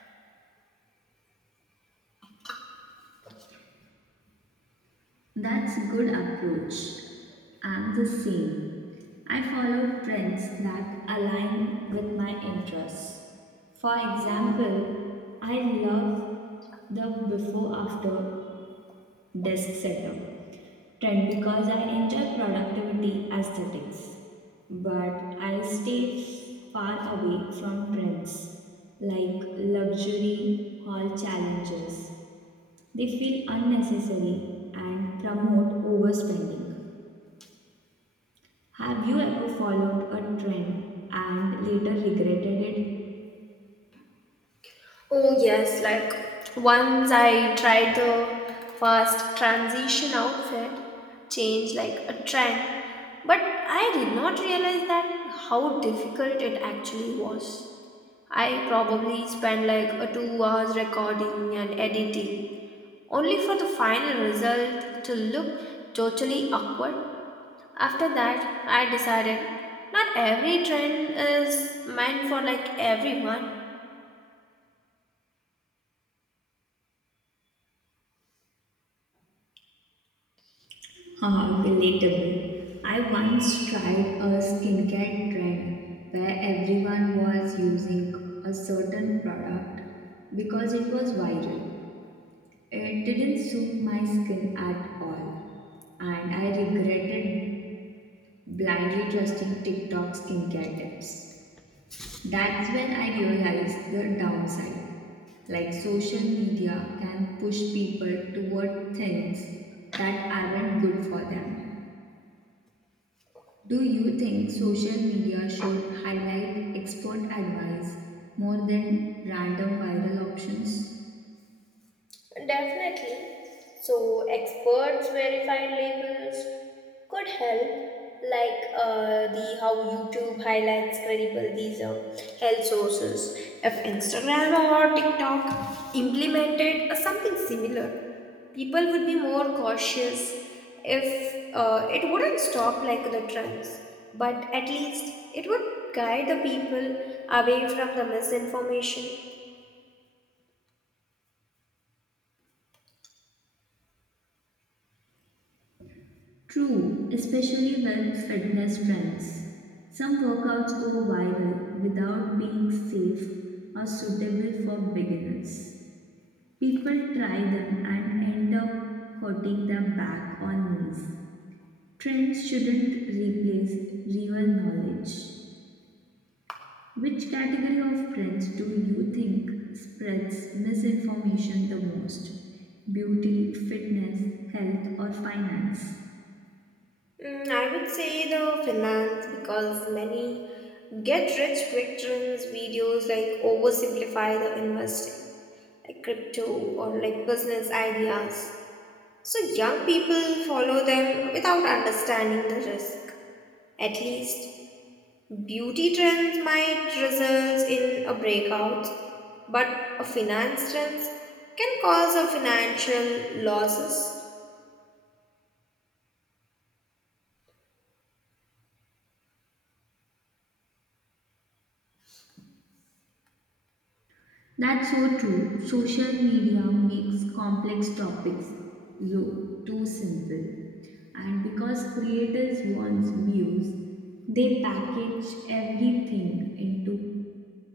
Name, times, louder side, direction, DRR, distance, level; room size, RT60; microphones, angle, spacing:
voice 1, 5.4-6.9 7.6-8.6 9.3-13.2 13.8-14.9 15.4-16.1 16.9-18.3 19.3-20.2 21.0-23.8 24.7-26.4 26.7-28.4 29.0-29.3 29.6-30.5 30.8-31.9 32.9-34.4 34.7-36.7 38.7-40.8 41.1-42.8 81.1-82.4 82.8-85.7 86.1-88.1 88.4-89.7 90.3-91.6 92.7-95.3 96.0-97.4 98.5-101.1 102.2-104.8 105.5-109.4 110.0-111.6 113.6-117.8 118.4-120.8 156.5-159.3 160.0-163.2 163.7-165.6 166.6-168.7 169.2-171.0 172.0-173.7 174.0-175.3 177.0-179.4 180.0-180.2 180.5-182.2 182.9-184.2 184.5-185.9 224.6-228.3 229.0-229.3 229.7-230.5 231.1-233.7 234.3-237.0, right 1 dB, 75° right, 0 dB, 2.1 m, -27 dB
voice 2, 45.1-46.2 46.6-50.7 51.3-52.7 53.2-57.6 58.3-62.4 63.1-64.8 65.0-67.0 67.8-69.5 69.9-73.5 101.9-102.2 115.6-115.7 122.3-123.3 123.8-126.4 127.1-127.8 128.2-137.9 138.5-140.3 140.8-141.1 141.5-143.7 144.1-145.0 145.3-147.0 147.3-149.1 176.5-176.6 187.2-190.4 190.9-195.2 195.8-198.5 199.2-202.9 203.8-204.3 205.3-208.9 209.5-211.0 211.6-214.1, equal, ahead, 0 dB, 1.3 m, -26 dB
19.0 x 11.0 x 5.0 m, 2.3 s
head